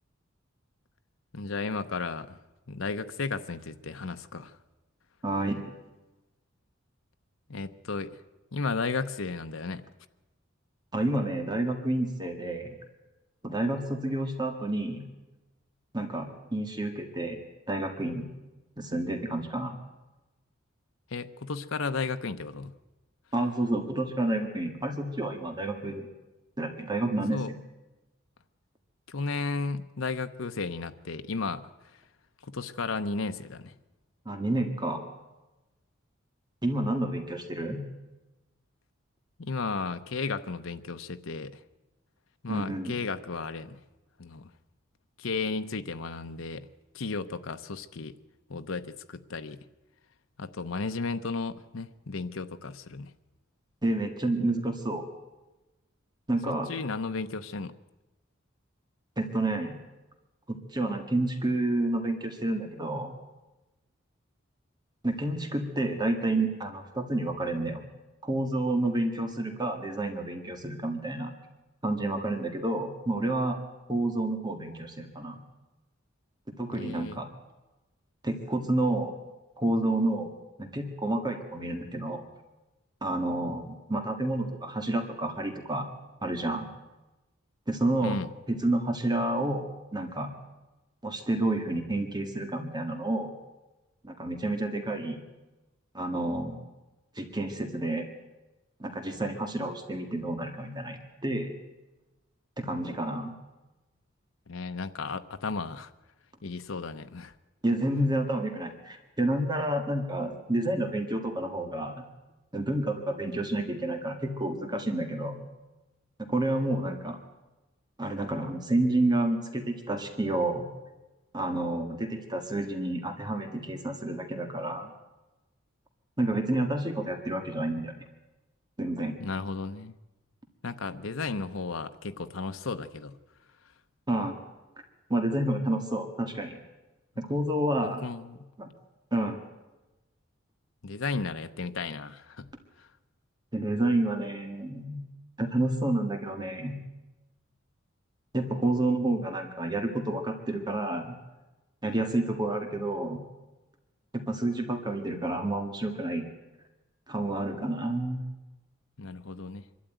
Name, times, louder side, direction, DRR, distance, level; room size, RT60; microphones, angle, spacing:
voice 1, 1.3-2.4 2.7-4.6 7.5-8.2 8.5-9.8 21.1-22.7 27.3-27.5 29.1-31.7 32.4-33.7 39.4-41.6 42.4-43.8 44.2-44.5 45.2-46.7 46.9-48.1 48.5-49.6 50.4-53.1 56.5-57.7 76.7-77.2 88.0-88.3 104.5-105.9 106.4-107.3 129.2-129.9 130.6-133.2 137.8-138.5 140.8-142.5 142.8-142.9 159.0-159.6, left 4 dB, 85° left, 8 dB, 0.8 m, -34 dB
voice 2, 5.2-5.6 10.9-12.7 13.4-15.0 15.9-17.4 17.7-18.2 18.8-19.8 23.3-26.1 26.6-27.4 34.3-35.0 36.6-37.8 42.5-42.9 53.8-55.1 56.3-56.7 59.2-59.8 60.5-63.1 65.0-67.8 68.2-71.3 71.8-73.6 73.9-75.4 76.6-77.3 78.2-79.2 79.6-80.3 80.6-82.2 83.0-85.9 86.2-86.7 87.7-88.2 88.5-90.3 91.0-93.3 94.0-95.2 95.9-96.7 97.2-98.1 98.8-101.5 102.6-103.3 107.6-112.0 112.5-115.4 116.2-117.2 118.0-120.7 121.3-124.9 126.2-127.9 128.8-129.1 134.1-134.4 135.1-136.6 137.2-138.0 138.6-138.7 139.1-139.4 143.5-145.0 145.4-146.8 148.3-151.2 151.8-153.2 154.3-156.3 157.1-158.2, right 1 dB, 20° right, 5 dB, 1.8 m, -29 dB
24.0 x 12.5 x 9.2 m, 1.1 s
head